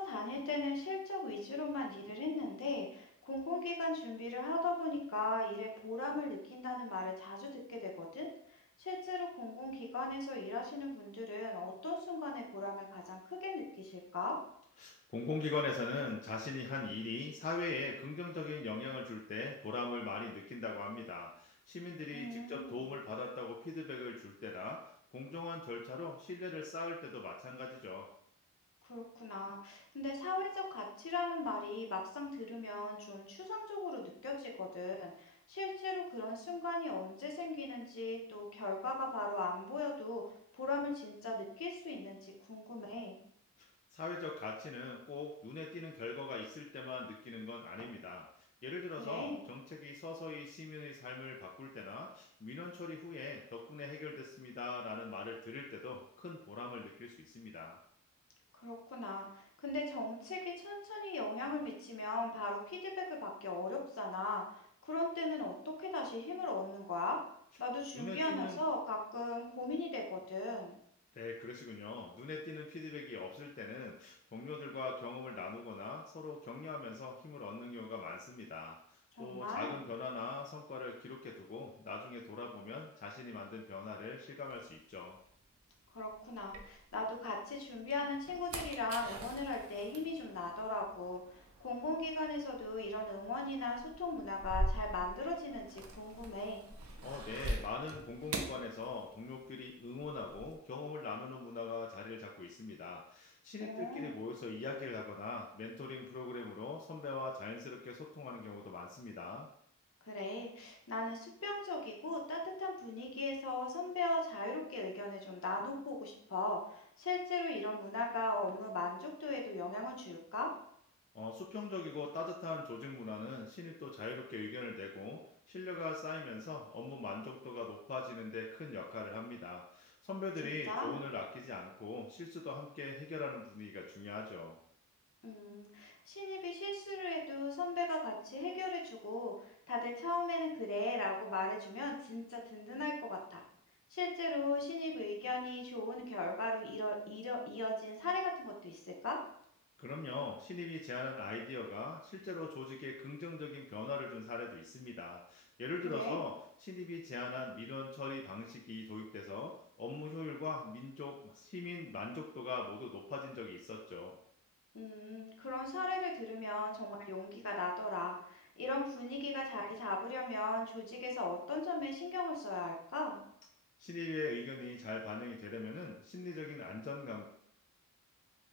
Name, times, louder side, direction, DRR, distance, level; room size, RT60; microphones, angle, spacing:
voice 1, 0.0-14.4 22.1-22.8 28.8-43.2 49.0-49.4 58.6-67.2 67.6-70.7 79.2-79.8 85.9-96.6 103.6-104.2 110.0-120.5 130.4-131.1 135.2-143.4 143.9-149.2 155.8-156.2 164.7-173.2, left 2 dB, 70° left, 1 dB, 0.7 m, -39 dB
voice 2, 14.8-28.1 43.9-57.8 68.0-68.6 71.1-78.8 79.2-85.2 97.0-109.5 121.1-125.2 125.5-134.6 149.8-164.2 173.8-177.2, left 3 dB, 35° left, 0 dB, 0.3 m, -42 dB
sound 1, 84.5-87.3 87.7-99.5 99.7-100.6, right 1 dB, 90° right, 0.5 m, -43 dB
3.2 x 2.4 x 3.2 m, 0.68 s
head